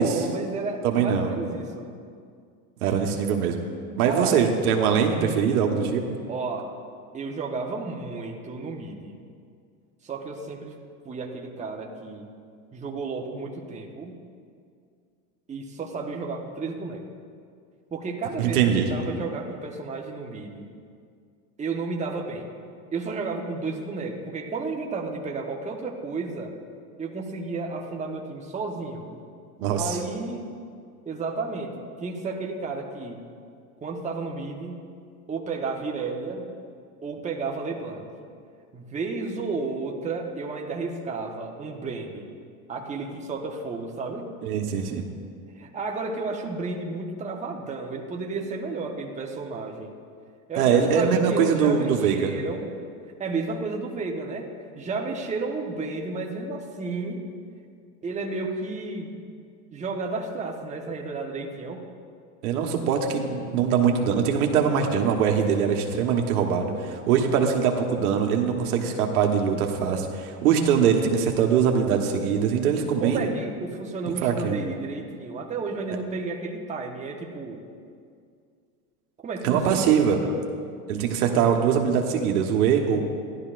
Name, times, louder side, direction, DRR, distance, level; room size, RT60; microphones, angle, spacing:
voice 1, 0.0-1.9 4.0-4.5 6.3-6.7 7.1-9.2 10.0-10.7 11.0-12.3 12.7-14.1 15.5-17.0 17.9-20.7 21.6-22.5 22.9-26.5 27.0-29.2 29.7-30.6 31.0-33.2 33.8-34.8 35.3-36.5 37.0-38.1 38.7-42.3 42.7-44.3 45.5-49.9 50.5-52.7 53.2-57.3 58.0-59.1 59.7-61.8 73.0-77.6 79.2-80.4, right 3 dB, 15° right, 1 dB, 1.0 m, -32 dB
voice 2, 0.8-1.3 2.8-3.6 4.0-6.1 18.4-18.9 29.6-30.0 44.4-45.1 50.6-52.4 62.4-73.3 74.0-74.6 75.9-76.0 79.4-80.2 80.9-83.0, right 7 dB, 80° right, 3 dB, 1.3 m, -22 dB
15.0 x 11.5 x 2.5 m, 2.2 s
supercardioid pair, 110°, 44 cm